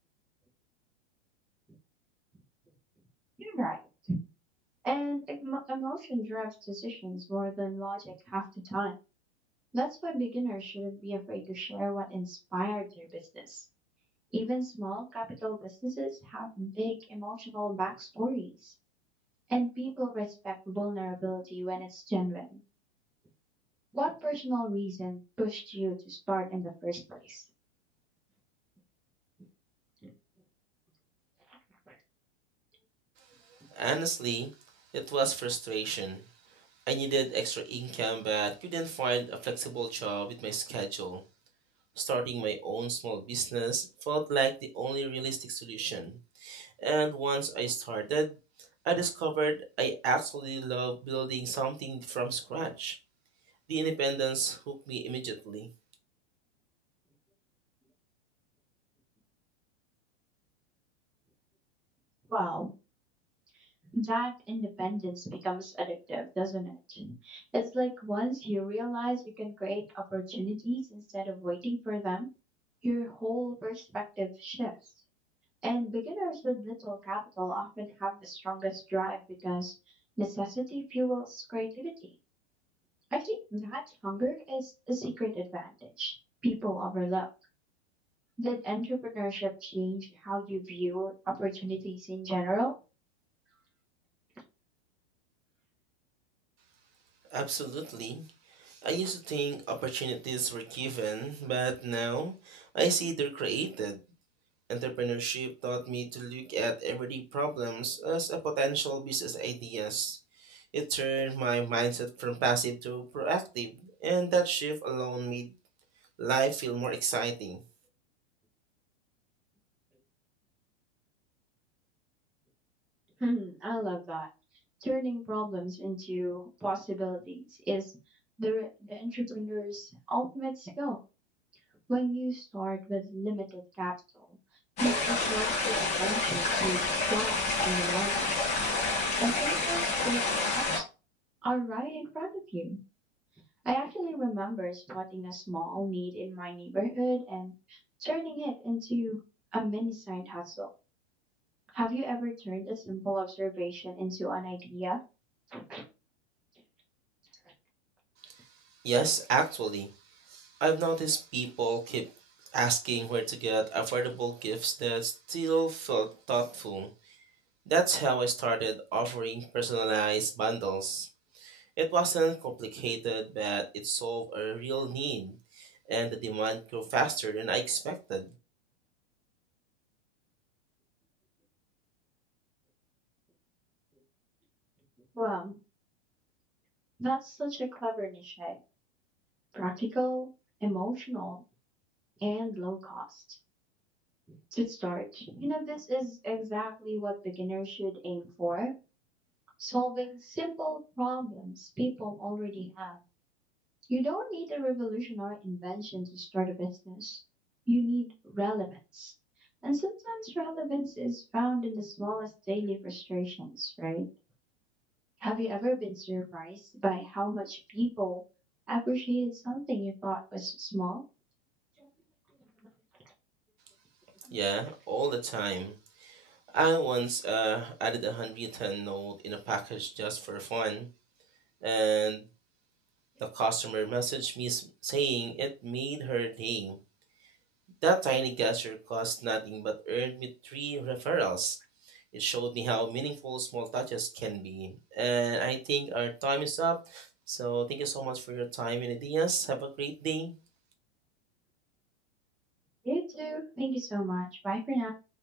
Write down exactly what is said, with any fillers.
You're right. And emo- emotion drives decisions more than logic half the time. That's why beginners shouldn't be afraid to share what inspired their business. Even small capital businesses have big emotional backstories, and people respect vulnerability when it's genuine. What personal reason pushed you to start in the first place? Honestly, it was frustration. I needed extra income but couldn't find a flexible job with my schedule. Starting my own small business felt like the only realistic solution. And once I started, I discovered I actually love building something from scratch. The independence hooked me immediately. Well, that independence becomes addictive, doesn't it? It's like once you realize you can create opportunities instead of waiting for them, your whole perspective shifts. And beginners with little capital often have the strongest drive because necessity fuels creativity. I think that hunger is a secret advantage people overlook. Did entrepreneurship change how you view opportunities in general? Absolutely. I used to think opportunities were given, but now I see they're created. Entrepreneurship taught me to look at everyday problems as a potential business ideas. It turned my mindset from passive to proactive, and that shift alone made life feel more exciting. Hmm, I love that. Turning problems into possibilities is the, the entrepreneur's ultimate skill. When you start with limited capital, you have massive attention to gaps in the market. And sometimes those gaps are right in front of you. I actually remember spotting a small need in my neighborhood and turning it into a mini side hustle. Have you ever turned a simple observation into an idea? Yes, actually, I've noticed people keep asking where to get affordable gifts that still felt thoughtful. That's how I started offering personalized bundles. It wasn't complicated, but it solved a real need, and the demand grew faster than I expected. Well, that's such a clever niche. Practical, emotional, and low cost. To start, you know, this is exactly what beginners should aim for, solving simple problems people already have. You don't need a revolutionary invention to start a business. You need relevance. And sometimes relevance is found in the smallest daily frustrations, right? Have you ever been surprised by how much people appreciated something you thought was small? Yeah, all the time. I once uh, added a handwritten note in a package just for fun, and the customer messaged me s- saying it made her day. That tiny gesture cost nothing but earned me three referrals. It showed me how meaningful small touches can be. And I think our time is up. So thank you so much for your time and ideas. Have a great day. You too. Thank you so much. Bye for now.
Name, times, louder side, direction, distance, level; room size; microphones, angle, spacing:
voice 1, 3.4-3.8 4.1-4.2 4.8-8.4 8.7-9.0 9.7-13.2 13.5-13.6 14.3-18.7 19.5-22.6 23.9-27.4 30.0-30.1 31.9-32.0 62.3-62.7 63.9-72.3 72.8-74.7 75.6-79.7 80.2-82.1 83.1-86.2 86.4-87.3 88.4-91.1 91.4-92.8 123.2-124.3 124.8-127.9 128.4-131.0 131.9-134.3 134.8-136.8 137.1-138.3 139.2-140.8 141.4-142.8 143.6-149.2 149.5-150.7 151.7-155.0 155.5-155.8 185.1-185.6 187.0-188.6 189.5-190.3 190.6-191.4 192.2-193.2 194.3-198.7 199.6-203.0 203.9-207.2 207.7-209.1 209.6-214.1 215.2-218.2 218.7-221.0 221.8-221.9 224.2-224.4 252.8-254.9, right 1 dB, 5° right, 0.3 m, -34 dB
voice 2, 33.7-34.5 34.9-36.2 36.9-41.2 42.0-48.4 48.8-53.0 53.7-55.7 97.3-104.0 104.7-115.5 116.2-117.6 158.3-158.5 158.8-159.9 160.3-162.1 162.5-167.2 167.7-171.1 171.3-178.3 224.3-230.9 231.6-232.2 233.2-236.8 237.8-241.6 241.9-250.3, right 5 dB, 65° right, 0.8 m, -31 dB
sound 1, 134.8-140.8, left 3 dB, 20° left, 0.8 m, -29 dB
2.4 x 2.3 x 2.9 m
hypercardioid pair, 120°, 34 cm